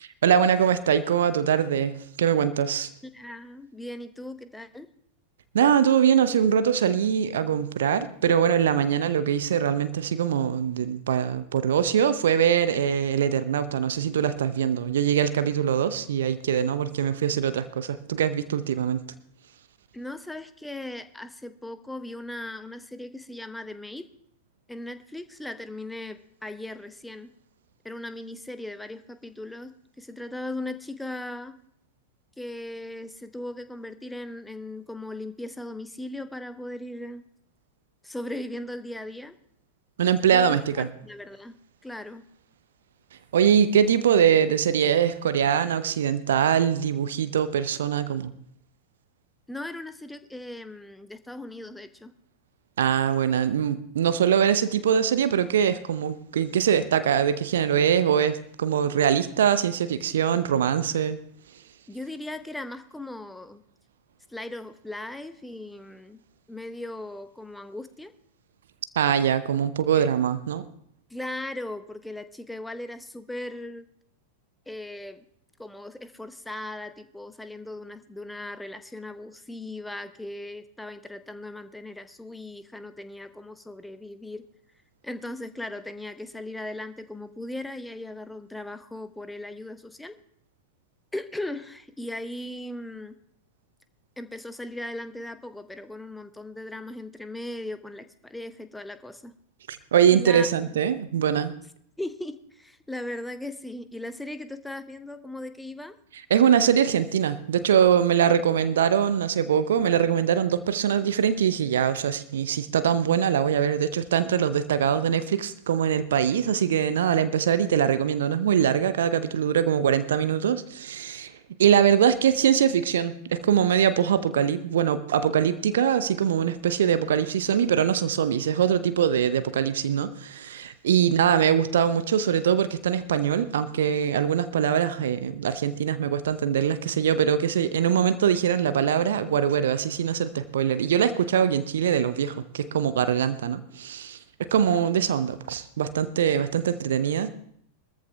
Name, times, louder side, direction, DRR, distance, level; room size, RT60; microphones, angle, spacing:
voice 1, 0.2-2.9 5.5-19.0 40.0-40.9 43.3-48.3 52.8-61.2 69.0-70.6 99.7-101.5 106.3-121.3 121.6-147.3, right 8 dB, 60° right, 13 dB, 0.6 m, -23 dB
voice 2, 3.0-4.9 19.9-24.1 24.7-27.3 27.8-31.6 32.4-37.2 38.0-39.3 40.3-41.6 41.8-42.2 49.5-52.1 61.9-63.6 64.3-66.2 66.5-68.1 69.9-70.1 71.1-73.9 74.7-75.3 75.6-84.4 85.0-90.2 91.1-93.2 94.2-99.3 100.1-100.5 102.0-105.9, left 1 dB, 5° left, 11 dB, 0.8 m, -38 dB
22.5 x 14.0 x 2.4 m, 0.67 s
figure-of-eight pair, 90°, 0 cm